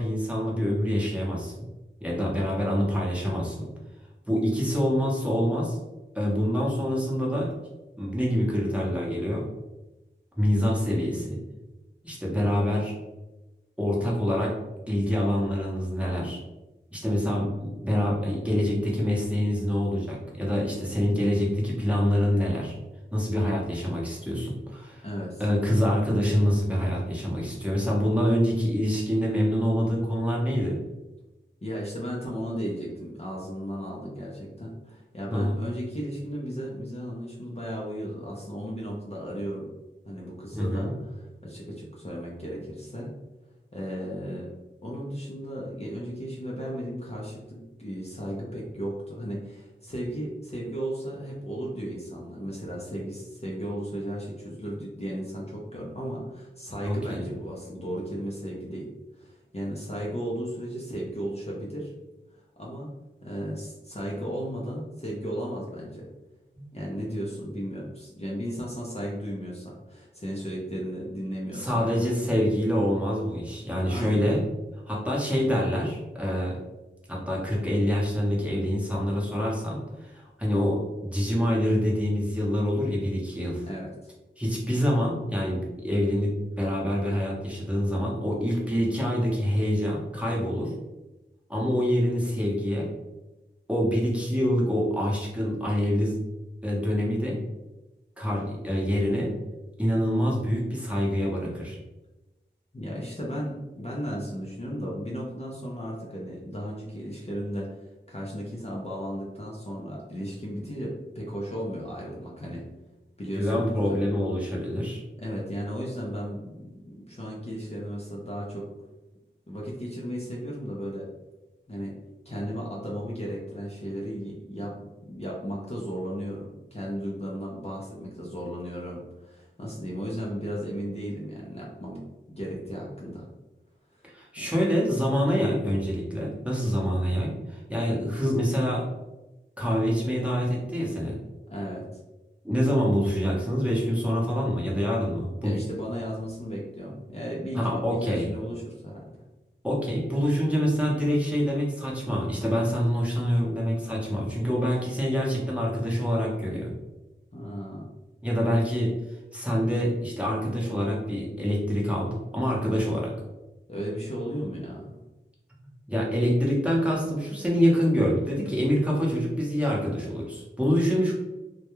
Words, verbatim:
insanla bir ömür yaşayamazsın. Ya da beraber anı paylaşamazsın. Bu ikisi olmazsa olmaz. E, Bundan sonrasında da ne gibi kriterler geliyor? Mizah seviyesi. İşte beraber ortak olarak ilgi alanlarınız neler? İşte mesela beraber gelecekteki mesleğiniz ne olacak? Ya da işte senin gelecekteki planların neler? Nasıl bir hayat yaşamak istiyorsun? Evet. Ee, Kız arkadaşın nasıl bir hayat yaşamak istiyor? Mesela bundan önceki ilişkinde memnun olmadığın konular neydi? Ya işte ben tam ona değinecektim. Ağzımdan aldın gerçekten. Ya ben Hı önceki ilişkimde bize bize anlayışımız bayağı uyuyordu. Aslında onu bir noktada arıyorum. Hani bu hı kısımda hı açık açık söylemek gerekirse. Ee, Onun dışında ge- önceki ilişkimde beğenmediğim karşılıklı e, saygı pek yoktu. Hani sevgi sevgi olsa hep olur diyor insanlar. Mesela sevgi sevgi olduğu sürece her şey çözülür di- diyen insan çok gördüm ama saygı Okey. bence bu asıl doğru kelime sevgi değil. Yani saygı olduğu sürece sevgi oluşabilir ama e, saygı olmadan sevgi olamaz bence. Yani ne diyorsun bilmiyorum. Yani bir insan sana saygı duymuyorsa, senin söylediklerini dinlemiyorsa. Sadece sevgiyle olmaz bu iş. Yani Aynen. şöyle, hatta şey derler, e, hatta kırk elli yaşlarındaki evli insanlara sorarsan, hani o cicim ayları dediğimiz yıllar olur ya, bir iki yıl. Evet. Hiçbir zaman, yani evlenip beraber bir hayat yaşadığın zaman o ilk bir iki aydaki heyecan kaybolur. Ama o yerini sevgiye, o bir iki yıllık o aşkın alevli e, dönemi de kar, e, yerine inanılmaz büyük bir saygıya bırakır. Ya işte ben ben de aynısını düşünüyorum da bir noktadan sonra artık hani daha önceki ilişkilerimde karşındaki insana bağlandıktan sonra ilişkin bitince pek hoş olmuyor ayrılmak hani biliyorsun. Güven problemi oluşabilir. Evet yani o yüzden ben şu anki ilişkilerimde mesela daha çok vakit geçirmeyi seviyorum da böyle hani kendime adamamı gerektiren şeyleri y- yap, yapmakta zorlanıyorum. Kendi duygularımdan bahsetmekte zorlanıyorum. Nasıl diyeyim? O yüzden biraz emin değilim yani ne yapmam gerektiği hakkında. Şöyle zamana yay öncelikle. Nasıl zamana yay? Yani hız mesela kahve içmeye davet etti ya seni. Evet. Ne zaman buluşacaksınız? Beş gün sonra falan mı? Ya da yarın mı? Ya Bu, işte bana yazmasını bekliyorum. Yani bir iki, ha birkaç güne okey. buluşuruz herhalde. Okey. Buluşunca mesela direkt şey demek saçma. İşte ben senden hoşlanıyorum demek saçma. Çünkü o belki seni gerçekten arkadaşı olarak görüyor. Ha, Ya da belki sende işte arkadaş olarak bir elektrik aldı. Ama arkadaş olarak. öyle bir şey oluyor mu ya? Ya elektrikten kastım şu, seni yakın gördü. Dedi ki Emir kafa çocuk, biz iyi arkadaş oluruz. Bunu düşünmüş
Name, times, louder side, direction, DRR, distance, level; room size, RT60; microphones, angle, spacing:
voice 1, 0.0-1.6 2.0-3.7 4.3-5.8 6.1-7.5 8.0-9.4 10.4-11.4 12.0-12.9 13.8-14.5 14.9-16.4 16.9-22.7 23.1-25.0 25.4-30.8 35.3-35.5 40.5-40.9 56.8-57.3 66.5-66.6 71.5-74.4 74.9-76.5 77.1-83.7 84.4-90.7 91.5-92.9 93.7-96.2 96.6-97.4 98.2-99.3 99.8-101.8 113.3-115.0 134.1-138.8 139.6-141.2 142.4-145.6 147.5-148.3 149.6-156.7 158.2-158.9 159.3-163.1 165.9-171.1, equal, 5° right, -4 dB, 0.8 m, -26 dB
voice 2, 25.0-25.5 31.6-39.7 40.1-43.1 43.7-44.5 44.8-58.9 59.2-61.9 62.3-62.9 63.2-66.1 66.7-71.8 73.9-74.2 83.7-84.1 102.7-107.7 108.1-112.6 113.2-114.0 115.2-118.6 119.5-121.1 121.7-122.0 122.2-132.0 132.3-133.3 133.9-134.0 134.4-134.5 141.5-141.8 145.4-149.1 157.3-157.9 163.7-165.0, equal, 30° left, -4 dB, 0.5 m, -35 dB
2.2 x 2.2 x 2.9 m, 1.0 s
wide cardioid pair, 50°, 20 cm